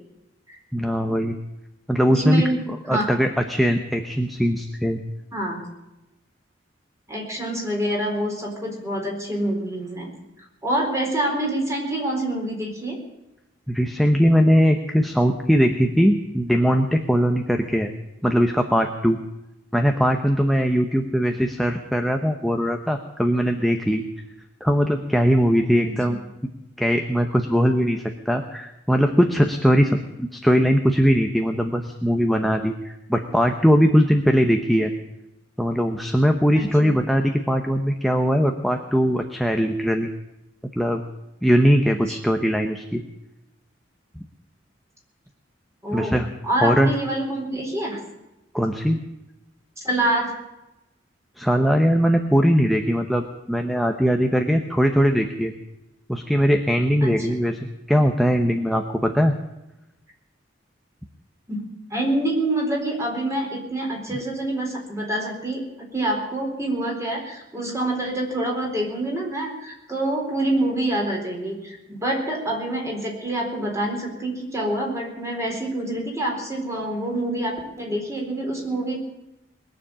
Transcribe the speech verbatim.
हाँ वही, मतलब उसमें भी उसमें अ, हाँ तगड़े अच्छे एक्शन सीन्स थे। हाँ, एक्शंस वगैरह वो सब कुछ बहुत अच्छे मूवीज हैं। और वैसे आपने रिसेंटली कौन सी मूवी देखी है? रिसेंटली मैंने एक साउथ की देखी थी, डिमोंटे कॉलोनी करके है, मतलब इसका पार्ट टू। मैंने पार्ट वन तो मैं यूट्यूब पे वैसे सर्च कर रहा था, बोर हो रहा था, कभी मैंने देख ली। तो मतलब क्या ही मूवी थी अच्छा। एकदम, क्या ही- मैं कुछ बोल भी नहीं सकता। मतलब कुछ स्टोरी स्टोरी लाइन कुछ भी नहीं थी, मतलब बस मूवी बना दी। बट पार्ट टू अभी कुछ दिन पहले ही देखी है, तो मतलब उसमें पूरी स्टोरी अच्छा। बता दी कि पार्ट वन में क्या हुआ है, और पार्ट टू अच्छा है लिटरली, मतलब यूनिक है कुछ स्टोरी लाइन उसकी। ओ, वैसे और आपने हॉरर ये वाली मूवी देखी है, कौन सी? सलार? सालार यार मैंने पूरी नहीं देखी, मतलब मैंने आधी आधी करके थोड़ी थोड़ी देखी है। उसकी मेरी एंडिंग देख अच्छा। ली, वैसे क्या होता है एंडिंग में आपको पता है? एंडिंग मतलब कि अभी मैं इतने अच्छे से तो नहीं बस बता सकती कि आपको कि हुआ क्या है उसका, मतलब जब थोड़ा बहुत देखूंगी ना मैं तो पूरी मूवी याद आ जाएगी। बट अभी मैं एग्जैक्टली exactly आपको बता नहीं सकती कि क्या हुआ, बट मैं वैसे ही पूछ रही थी कि आपसे वो, वो मूवी आपने देखी है, क्योंकि उस मूवी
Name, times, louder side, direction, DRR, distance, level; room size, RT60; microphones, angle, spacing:
voice 1, 0.7-1.4 1.9-2.4 2.9-5.0 13.7-17.9 18.2-19.2 19.7-24.0 24.6-26.2 26.8-34.9 35.6-40.1 40.7-41.0 41.4-43.0 45.9-46.3 46.6-46.9 48.5-49.0 51.4-55.5 56.1-59.3, equal, ahead, 4 dB, 0.8 m, -20 dB
voice 2, 2.1-2.6 2.9-3.0 5.3-5.6 7.1-10.1 10.6-13.0 25.8-25.9 36.5-36.9 42.1-42.2 45.8-48.0 49.8-50.3 57.0-57.4 61.5-61.6 61.9-79.0, right 1 dB, 15° right, -1 dB, 4.2 m, -26 dB
21.0 x 7.1 x 8.7 m, 0.96 s
head